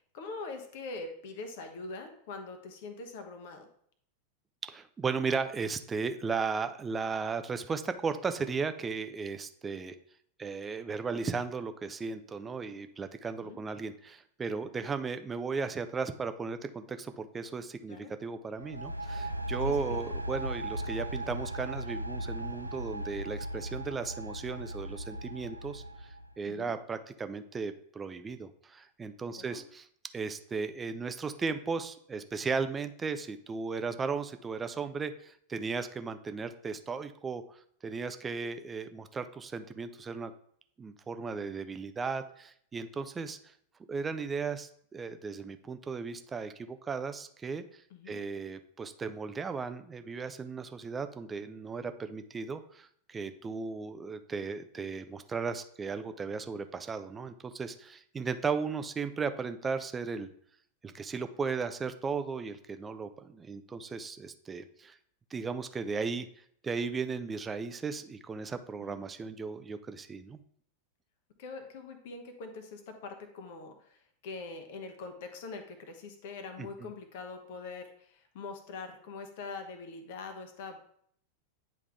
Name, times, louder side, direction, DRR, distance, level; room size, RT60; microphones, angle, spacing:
voice 1, 0.1-3.7 13.4-13.6 17.9-18.1 19.6-20.1 26.4-26.7 29.4-29.6 47.9-48.2 68.9-69.0 71.4-80.8, left 3 dB, 50° left, 6 dB, 1.1 m, -43 dB
voice 2, 4.6-10.0 10.4-29.9 30.1-40.3 40.8-43.5 43.9-47.8 48.1-60.3 60.8-65.0 65.3-66.3 66.6-70.4 76.6-76.9, right 5 dB, 15° right, 9 dB, 0.5 m, -36 dB
sound 1, 18.6-26.3, right 1 dB, 85° right, 0.4 m, -37 dB
9.7 x 3.6 x 3.4 m, 0.65 s
figure-of-eight pair, 90°, 0 cm